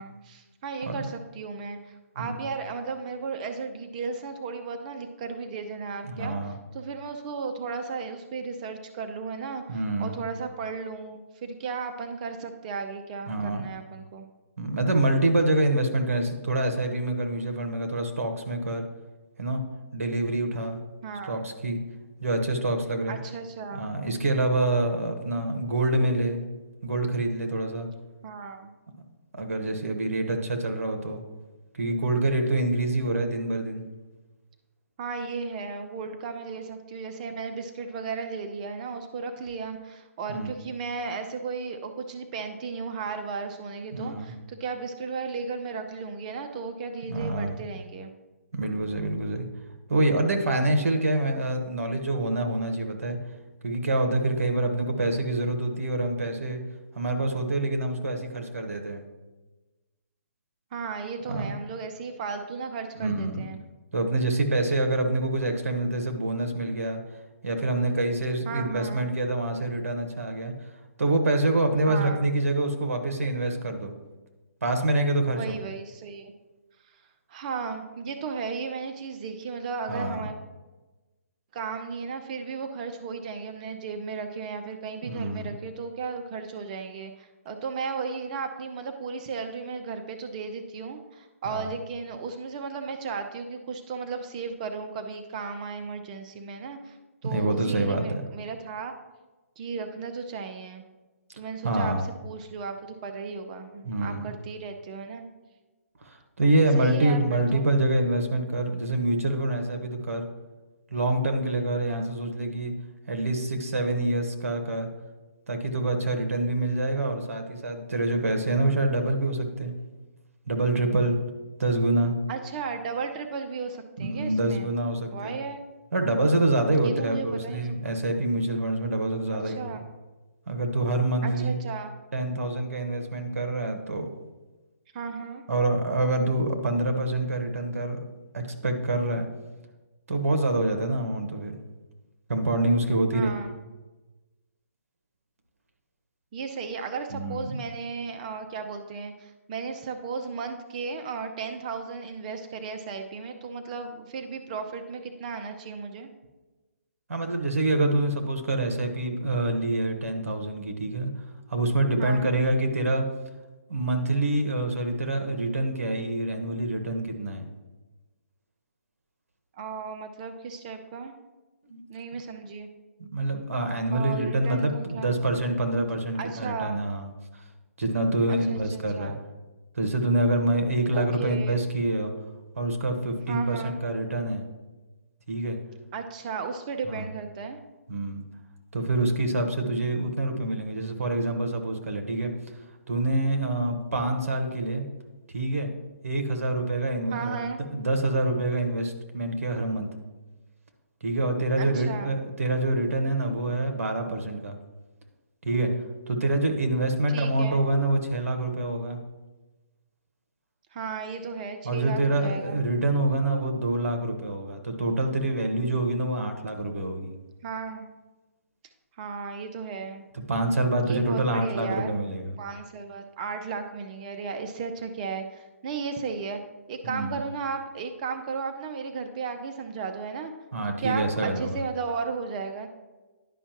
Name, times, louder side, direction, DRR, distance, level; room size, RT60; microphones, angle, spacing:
voice 1, 0.0-6.4 6.7-14.3 21.0-21.4 23.1-23.9 28.2-28.7 35.0-48.1 60.7-63.6 68.5-69.1 71.9-72.2 75.3-76.3 76.9-77.0 77.3-80.3 81.5-97.0 97.2-99.0 99.6-100.8 101.3-101.9 102.2-102.8 103.0-105.3 106.7-107.6 122.3-124.7 125.1-125.6 126.8-127.8 129.3-129.8 131.2-131.9 134.9-135.4 143.1-143.5 146.3-156.1 162.0-162.3 169.6-171.1 171.9-172.7 173.9-175.1 176.2-176.8 178.3-179.2 180.9-181.6 183.3-183.8 185.9-187.6 197.1-197.6 201.6-202.1 207.1-207.6 210.7-212.6 217.4-217.9 219.0-220.1 220.8-222.0 222.4-226.4 226.7-230.3 230.8-232.7, right 5 dB, 35° right, 6 dB, 0.7 m, -35 dB
voice 2, 6.1-6.6 9.7-10.2 13.3-13.6 14.6-18.9 19.4-19.6 19.9-20.8 21.2-21.8 22.2-23.2 23.7-26.4 26.8-27.9 29.3-31.2 31.7-33.8 40.3-40.5 43.9-44.3 47.1-47.6 48.5-49.5 49.9-53.2 53.6-56.6 56.9-59.0 61.3-61.5 63.0-63.4 63.9-67.0 67.4-70.5 71.0-73.9 74.6-75.6 79.9-80.3 85.0-85.5 91.4-91.7 97.2-98.2 101.6-102.0 103.8-104.3 106.0-110.3 110.9-112.7 113.1-114.9 115.5-119.7 120.5-121.2 121.6-122.1 124.0-125.4 125.9-129.8 130.5-131.6 132.1-134.1 135.5-138.0 138.3-139.3 140.1-141.6 142.3-143.4 147.1-147.6 157.1-161.1 161.5-163.0 163.7-167.5 171.7-171.8 173.0-177.1 177.8-179.1 179.7-182.1 182.6-184.4 185.3-185.6 186.9-187.0 187.9-188.2 188.7-192.3 192.9-194.8 195.3-195.7 196.0-197.4 197.7-199.9 201.0-204.6 205.4-205.7 206.1-209.0 211.6-217.1 220.1-222.4 226.8-227.2 230.5-231.6, right 2 dB, 75° right, 5 dB, 1.3 m, -26 dB
11.0 x 5.5 x 2.9 m, 1.2 s
hypercardioid pair, 145°, 8 cm